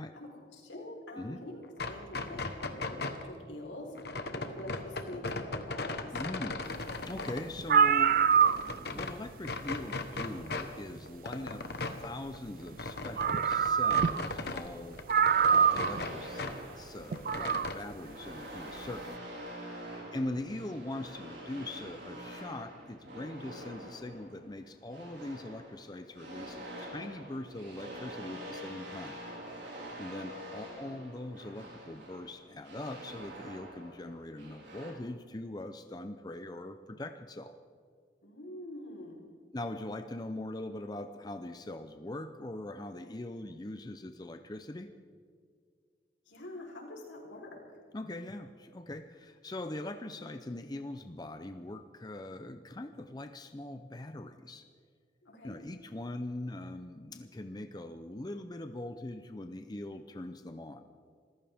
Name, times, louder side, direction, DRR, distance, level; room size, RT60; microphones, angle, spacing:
voice 1, 0.1-6.2 30.3-30.5 38.2-39.3 46.3-47.8 55.2-55.6, left 1 dB, 85° left, 0 dB, 4.0 m, -46 dB
sound 1, 1.6-3.2 4.0-7.4 7.9-9.1 9.4-10.7 11.0-14.7 14.9-16.5 16.9-17.8, left 3 dB, 60° left, 1.2 m, -38 dB
voice 2, 6.1-6.6 7.1-19.2 19.5-29.2 30.0-37.6 39.5-44.9 47.9-54.7 55.4-60.9, left 1 dB, 20° left, 8 dB, 0.6 m, -42 dB
sound 2, 7.3-7.4 7.6-9.0 10.4-10.5 12.7-12.8 13.2-14.4 14.7-14.8 15.1-16.1 17.1-17.7, right 7 dB, 50° right, 0.4 m, -25 dB
sound 3, 15.1-34.9, equal, 75° right, 4.1 m, -46 dB
26.0 x 14.5 x 3.6 m, 2.1 s
head